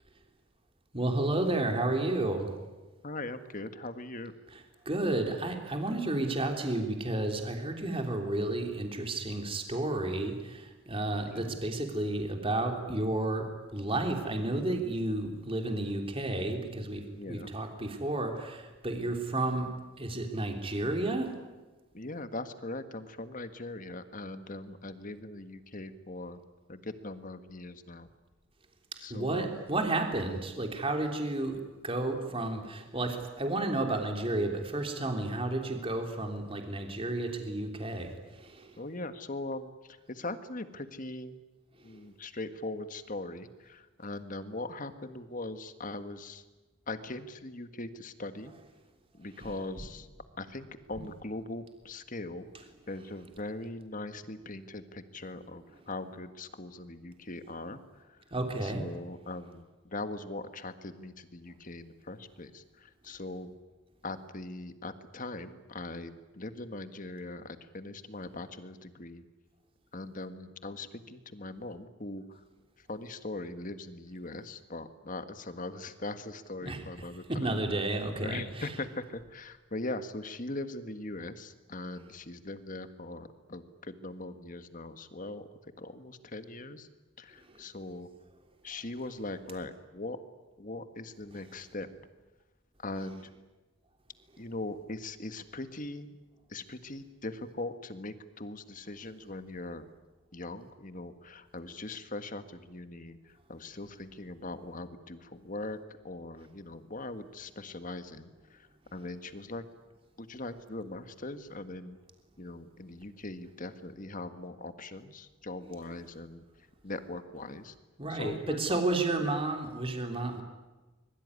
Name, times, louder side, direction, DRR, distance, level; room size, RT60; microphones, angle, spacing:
voice 1, 0.9-2.5 4.5-17.0 17.3-19.7 20.0-21.3 29.1-38.7 49.4-49.5 58.3-58.9 76.6-76.8 77.3-78.7 87.5-87.6 118.0-120.4, right 2 dB, 25° right, 4 dB, 3.3 m, -32 dB
voice 2, 3.0-4.3 11.1-11.6 17.1-17.5 19.0-19.1 21.9-26.4 26.7-28.1 29.0-29.6 38.8-41.4 41.8-46.4 46.9-48.5 49.2-50.1 50.4-57.8 58.1-58.2 58.6-63.5 64.0-69.2 69.9-72.4 72.9-77.6 78.2-85.5 85.8-86.9 87.2-88.1 88.6-90.2 90.6-91.9 92.8-93.3 94.4-96.2 96.5-99.9 100.3-103.2 103.5-105.8 106.0-109.6 110.2-112.0 112.4-116.4 116.8-117.7 118.1-118.9 119.2-119.3, left 2 dB, 40° left, 10 dB, 1.7 m, -41 dB
24.5 x 22.5 x 9.7 m, 1.2 s
head